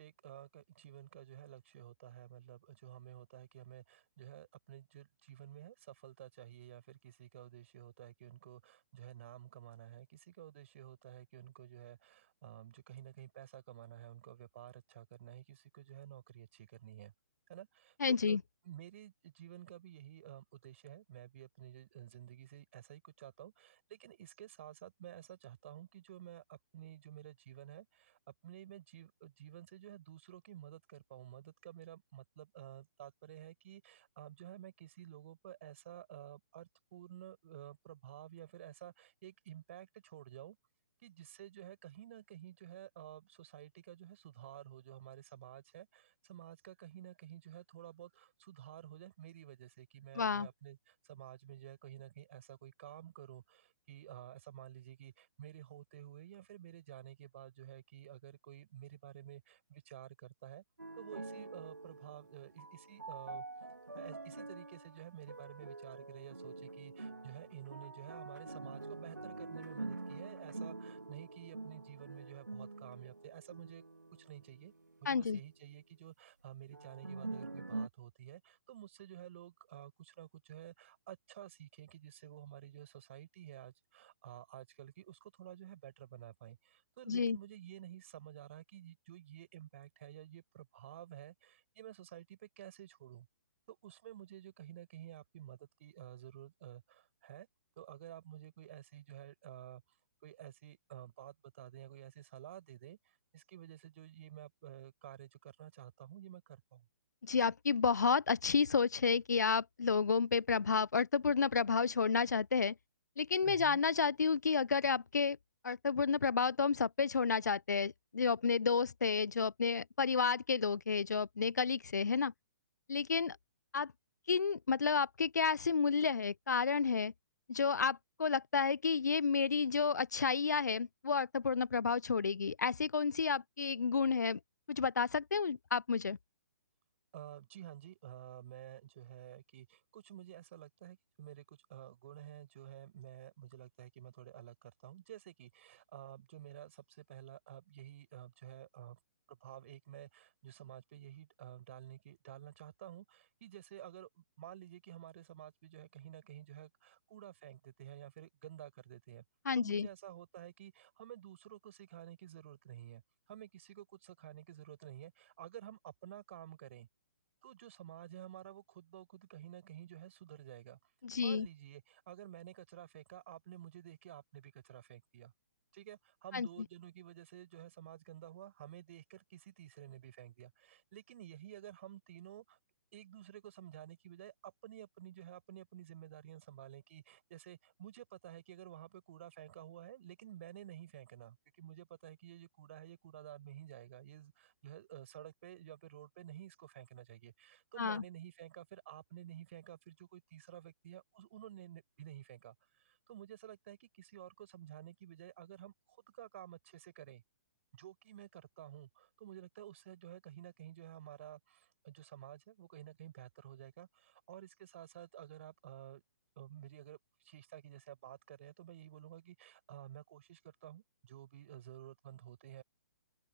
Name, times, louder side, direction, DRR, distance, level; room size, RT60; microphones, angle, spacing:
voice 1, 0.0-17.1 17.5-18.4 18.6-40.6 41.0-60.6 61.0-63.4 63.9-73.8 74.2-74.7 75.0-93.3 93.7-97.5 97.8-99.8 100.2-106.9 113.5-113.8 137.1-149.0 149.3-159.2 159.5-166.9 167.4-170.8 171.2-175.3 175.7-182.6 182.9-207.2 207.7-216.0 216.4-222.6, right 12 dB, 45° right, 7.9 m, -52 dB
voice 2, 18.0-18.4 50.2-50.5 75.1-75.4 87.1-87.4 107.2-112.7 113.2-115.4 115.6-122.3 122.9-123.4 123.7-123.9 124.3-127.1 127.5-134.4 134.7-136.2 159.5-159.9 171.0-171.5 176.3-176.5 197.8-198.0, left 5 dB, 70° left, 0.5 m, -31 dB
sound 1, 60.8-75.4 76.7-77.9, right 3 dB, 85° right, 3.1 m, -46 dB
open air
figure-of-eight pair, 130°, 10 cm